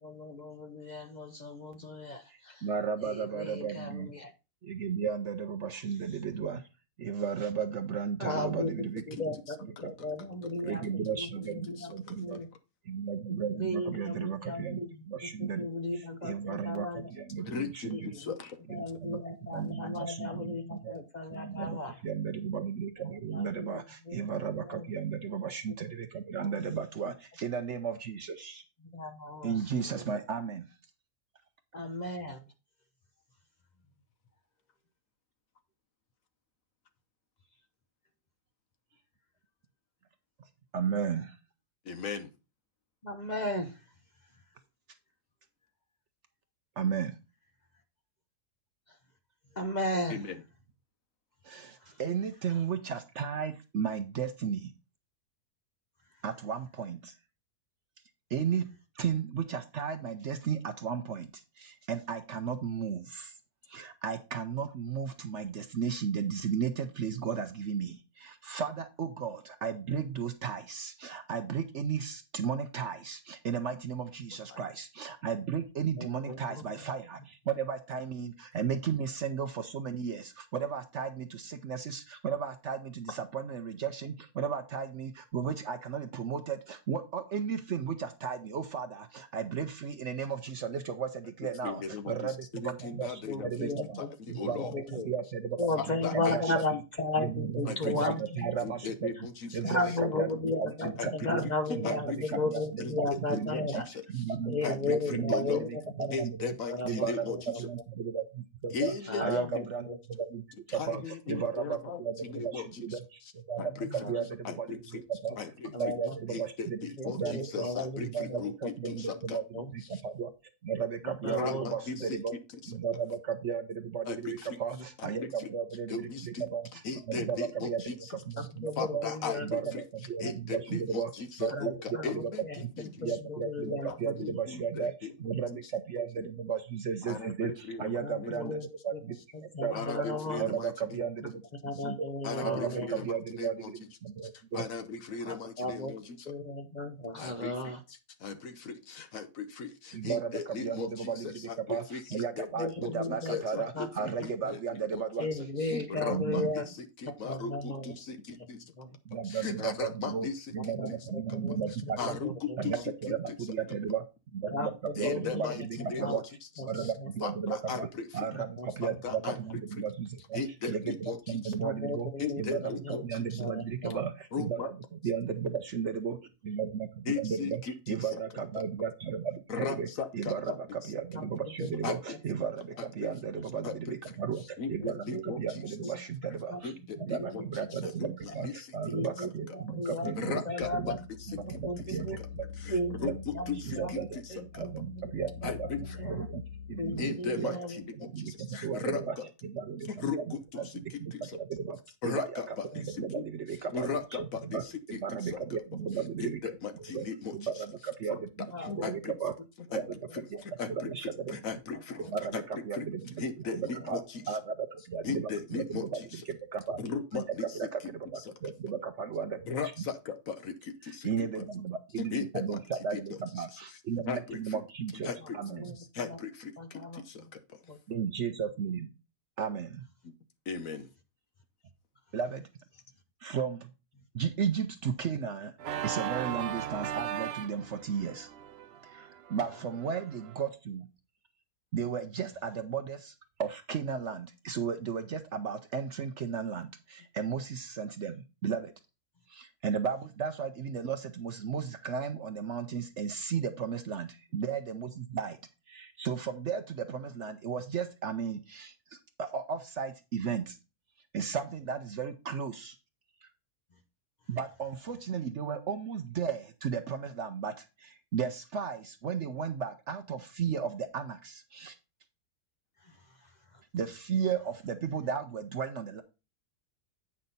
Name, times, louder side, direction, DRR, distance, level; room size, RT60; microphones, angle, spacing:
voice 1, 0.0-2.6 3.0-4.3 8.2-11.9 12.2-12.5 13.5-15.0 15.6-17.0 17.9-18.3 18.7-22.0 23.3-24.2 24.6-24.9 26.4-26.6 28.9-30.2 31.7-32.4 43.0-43.8 49.5-50.2 51.8-52.0 76.0-76.6 92.8-92.9 93.3-94.1 94.7-95.1 95.6-98.5 99.6-103.8 104.5-106.1 106.7-107.6 109.1-110.0 110.9-111.0 111.3-111.5 113.8-114.2 115.7-116.2 117.0-118.0 118.3-118.9 119.5-119.7 121.0-121.7 124.7-124.8 128.4-129.5 130.2-130.3 131.5-133.9 138.0-138.7 138.9-139.0 139.3-140.4 141.6-142.9 145.2-145.9 146.3-147.8 152.6-153.4 153.7-153.9 154.4-154.5 155.2-156.7 157.2-157.9 158.8-159.0 160.6-162.8 164.5-164.7 165.0-166.1 166.6-167.1 168.3-169.0 171.6-173.0 173.4-174.0 181.1-181.3 181.6-181.8 185.1-185.2 185.8-186.0 186.5-186.6 187.2-187.9 188.3-188.4 188.9-191.0 191.4-192.2 192.7-193.9 194.3-195.0 195.4-195.5 196.0-196.2 196.8-198.1 199.0-199.1 200.6-200.7 202.7-202.8 205.8-205.9 208.5-208.9 209.8-209.9 211.9-212.1 213.4-213.5 213.8-213.9 225.5-226.2 226.6-227.0 227.7-227.8 272.8-273.3, left 2 dB, 35° left, 6 dB, 0.8 m, -36 dB
voice 2, 2.3-4.1 4.6-6.6 7.0-9.0 9.8-9.9 10.6-12.4 12.9-14.8 15.1-15.7 16.2-18.1 18.7-20.9 21.3-21.8 22.0-28.6 29.4-30.7 40.7-41.4 46.8-47.2 51.4-54.7 56.2-57.1 58.3-58.7 58.9-63.3 63.7-94.0 94.3-95.7 96.1-96.4 97.2-99.1 99.5-100.3 100.6-101.5 101.7-103.8 104.1-105.5 106.0-106.5 106.8-107.2 107.6-108.9 109.2-113.7 114.1-114.7 114.9-115.4 115.8-116.8 117.0-117.7 118.0-120.3 120.6-122.4 122.7-129.1 129.4-131.1 131.4-131.6 132.1-132.3 132.6-132.7 133.0-134.9 135.2-140.1 140.4-141.4 141.7-142.1 142.4-144.6 149.9-151.8 152.1-155.3 156.1-156.5 159.0-160.3 160.5-162.2 162.6-164.0 164.3-166.2 166.6-167.9 168.1-170.4 170.7-172.1 172.4-176.2 176.4-177.6 177.9-179.9 180.1-190.4 190.7-191.0 191.3-192.1 192.3-192.4 193.0-193.1 193.7-194.2 194.5-195.7 196.0-196.4 196.7-197.5 198.0-199.1 199.4-201.8 202.0-204.6 204.9-206.4 206.8-207.1 207.3-208.5 208.8-209.3 210.3-210.4 210.7-211.4 212.1-213.3 213.5-216.8 217.1-217.2 217.6-219.7 220.9-225.7 227.9-228.9 229.4-229.9 232.1-232.5 233.2-233.7 234.1-235.5 235.8-238.3 238.9-240.9 241.7-248.7 249.3-255.4 255.7-260.6 261.1-262.8 263.2-263.3 264.3-271.7 273.7-276.0, right 7 dB, 60° right, 7 dB, 0.9 m, -35 dB
voice 3, 17.4-18.6 41.8-42.3 50.1-50.4 74.5-74.6 91.6-93.7 94.0-94.7 95.7-96.4 96.7-96.8 97.7-98.2 98.6-99.8 101.0-101.3 101.7-102.4 102.8-104.0 104.6-105.6 106.1-107.7 108.7-109.7 110.7-113.0 113.6-113.9 114.4-115.0 115.4-115.9 116.3-119.4 119.9-120.0 121.2-122.2 122.6-122.7 124.0-124.6 125.0-125.3 125.9-126.4 126.8-128.1 128.4-128.5 128.8-129.8 130.2-133.2 133.6-135.1 135.5-135.6 137.0-138.4 139.7-141.0 141.7-141.8 142.2-143.7 144.2-146.0 147.1-147.7 148.2-155.1 155.6-158.6 159.2-160.5 161.3-161.4 162.0-162.9 163.3-163.4 164.9-166.2 166.8-166.9 167.2-168.3 168.8-169.8 170.3-171.5 172.2-173.5 174.3-174.7 177.1-178.2 178.6-178.7 179.5-180.6 180.8-180.9 181.8-182.2 182.8-182.9 183.6-183.9 184.6-185.6 186.6-187.4 187.7-188.7 190.1-192.3 192.6-194.7 195.4-196.0 197.0-197.9 198.2-199.3 199.9-201.4 202.0-203.2 203.7-205.4 206.2-207.6 208.1-208.2 208.6-209.1 209.7-209.8 210.1-212.0 212.3-212.9 213.2-214.4 215.0-216.2 216.8-217.6 218.2-218.3 219.5-221.4 222.0-222.6 222.9-223.8 224.1-224.6 225.0-225.4 225.8-227.6 230.0-230.1 230.5-230.9, left 5 dB, 60° left, 9 dB, 1.2 m, -38 dB
sound 1, 190.6-197.0, left 7 dB, 85° left, 1.3 m, -44 dB
Organ, 235.6-240.4, right 10 dB, 80° right, 0.5 m, -38 dB
8.6 x 5.6 x 3.9 m, 0.28 s
omnidirectional pair, 1.7 m